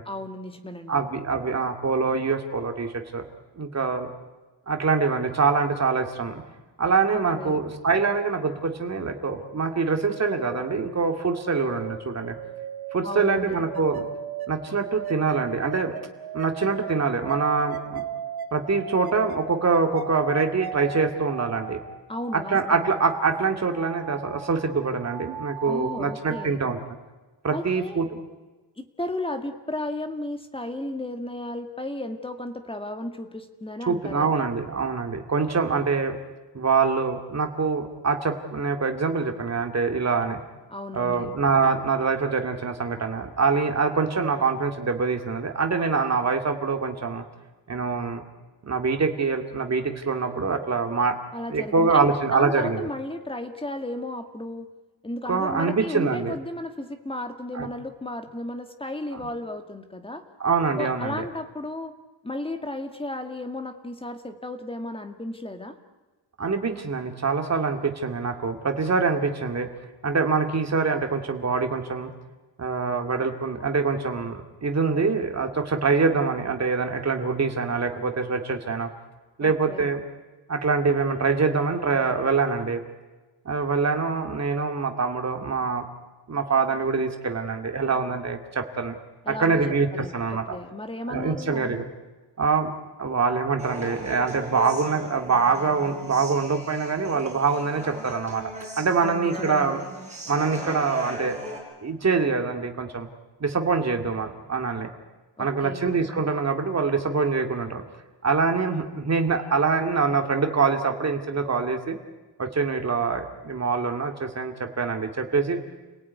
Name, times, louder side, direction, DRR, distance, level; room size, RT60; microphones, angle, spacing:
voice 1, 0.0-1.0 7.1-7.6 13.0-13.7 22.1-22.9 25.7-26.6 27.5-28.0 28.8-34.3 40.7-41.3 51.3-54.7 55.0-60.2 60.8-61.9 62.2-65.8 79.4-79.9 89.2-89.6 89.9-91.8 99.0-99.9 105.4-105.8, left 1 dB, 10° left, 6 dB, 1.9 m, -34 dB
voice 2, 0.9-3.3 3.6-4.1 4.7-6.4 6.8-12.4 12.9-14.1 14.5-15.9 16.3-18.0 18.5-21.8 22.3-26.8 27.4-28.1 33.9-36.2 36.5-40.4 40.9-47.2 47.7-48.2 48.6-51.2 51.5-52.9 55.3-56.3 57.5-57.7 60.4-61.2 66.4-69.7 70.0-72.1 72.6-78.9 79.4-80.0 80.5-82.8 83.5-85.9 86.3-89.0 89.3-90.6 91.1-91.8 92.4-92.7 93.0-99.8 100.3-101.4 101.8-103.1 103.4-104.9 105.4-107.8 108.2-112.0 112.4-115.6, right 4 dB, 35° right, 5 dB, 2.4 m, -24 dB
sound 1, 8.6-26.5, right 7 dB, 55° right, 1.8 m, -38 dB
Human voice, 93.6-101.6, right 1 dB, 15° right, 7.9 m, -37 dB
30.0 x 18.0 x 9.5 m, 1.2 s
wide cardioid pair, 165°, 45 cm